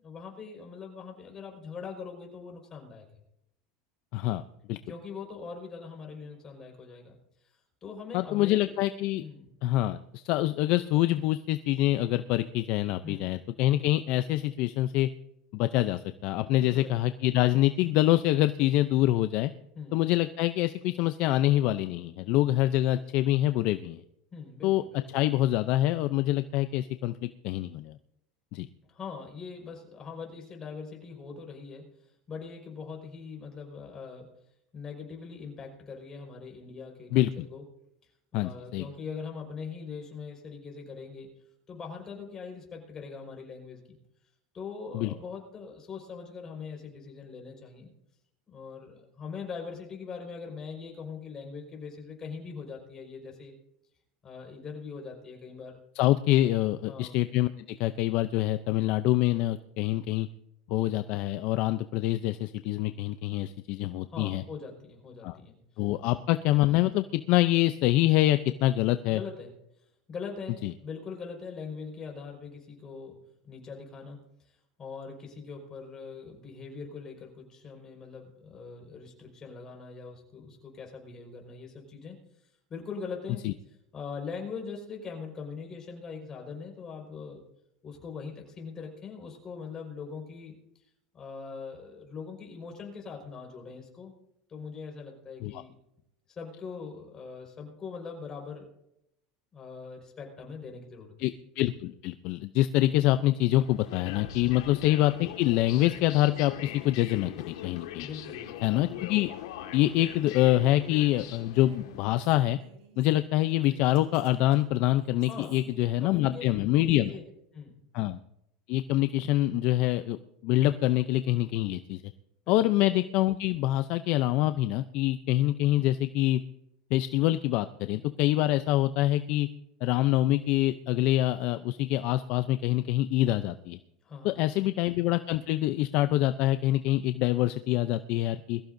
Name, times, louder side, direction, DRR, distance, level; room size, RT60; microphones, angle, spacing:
voice 1, 0.0-3.1 4.8-7.2 7.4-7.5 7.8-8.8 9.2-9.5 13.0-13.3 16.6-17.0 19.7-20.0 24.3-25.0 28.9-31.9 32.3-34.3 34.7-37.6 38.3-41.3 41.7-43.8 44.5-47.9 48.5-53.5 54.2-55.8 56.8-57.2 64.1-65.9 69.1-69.5 70.1-73.2 73.4-74.2 74.8-82.2 82.7-83.5 83.9-87.4 87.8-90.5 91.1-94.1 94.5-95.8 96.3-98.7 99.5-101.1 104.5-104.6 108.0-108.7 115.3-116.4 116.8-117.2 117.5-117.8 122.5-122.6 134.0-134.5, left 5 dB, 25° left, 1 dB, 5.0 m, -42 dB
voice 2, 4.1-4.4 4.7-4.8 8.1-9.2 9.6-15.1 15.5-19.5 19.9-24.0 24.6-24.8 25.1-28.0 28.5-28.7 37.1-37.4 38.3-38.8 44.9-45.1 56.0-57.5 57.8-60.3 60.7-64.4 65.2-65.4 65.8-69.2 70.6-70.7 83.4-83.5 95.4-95.6 101.2-108.1 108.6-109.3 109.7-112.6 113.0-117.1 117.9-118.2 118.7-120.2 120.4-122.0 122.5-126.4 126.9-129.5 129.8-133.8 134.2-138.6, left 15 dB, 55° left, 10 dB, 0.6 m, -25 dB
sound 1, 103.6-112.2, left 12 dB, 85° left, 1.8 m, -42 dB
Female speech woman speaking, 111.5-116.6, right 7 dB, 70° right, 3.6 m, -54 dB
22.0 x 14.5 x 2.7 m, 0.78 s
supercardioid pair, 140°, 2 cm